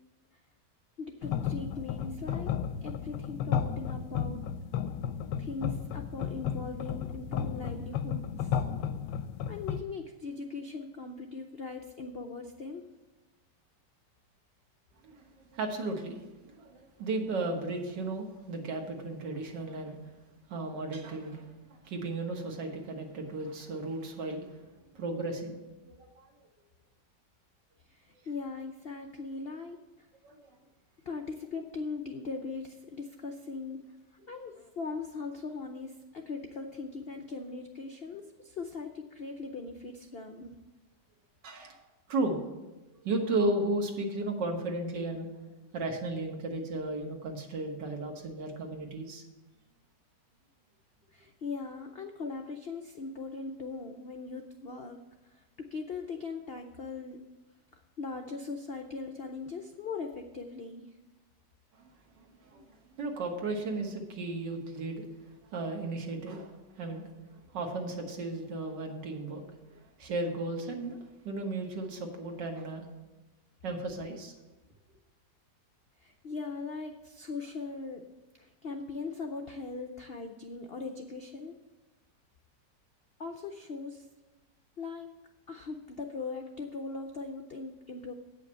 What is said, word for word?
Deposit means like everything promoting about things about involving income livelihoods and making ex- education competitive rights empowers them. Absolutely. They uh, bridge, you know, the gap between traditional and uh, modern thinking, keeping, you know, society connected to its uh, roots while progressing. Yeah, exactly. Like participating in debates, discussing, and forms also honest a critical thinking and communications society greatly benefits from. True. Youth uh, who speak, you know, confidently and rationally encourage, uh, you know, considerate dialogues in their communities. Yeah, and collaboration is important too. When youth work together, they can tackle larger societal challenges more effectively. You know, cooperation is a key youth-led uh, initiative. I mean, often succeeds uh, when teamwork, share goals, and you know, mutual support and uh, emphasize. Yeah, like social campaigns about health, hygiene, or education also shows like uh, the proactive role of the youth in improving.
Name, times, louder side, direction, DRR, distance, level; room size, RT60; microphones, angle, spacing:
voice 1, 1.0-2.5 2.8-4.4 5.4-8.6 9.5-12.9 27.9-30.1 31.0-33.8 34.3-40.5 51.1-55.0 55.2-57.2 57.7-60.9 76.0-78.0 78.4-81.5 83.2-84.1 84.8-85.1 85.5-88.1, left 4 dB, 70° left, 5 dB, 0.5 m, -40 dB
sound 1, 1.2-9.8, left 8 dB, 85° left, 1.3 m, -33 dB
voice 2, 15.0-20.1 20.5-24.6 24.9-25.6 25.8-26.3 30.2-30.6 41.4-41.8 42.1-42.5 43.0-45.3 45.7-49.2 61.8-61.9 62.2-65.0 65.4-67.1 67.5-71.0 71.2-72.9 73.6-74.3, right 2 dB, 75° right, 3 dB, 2.0 m, -35 dB
8.6 x 5.6 x 7.4 m, 1.1 s
omnidirectional pair, 1.9 m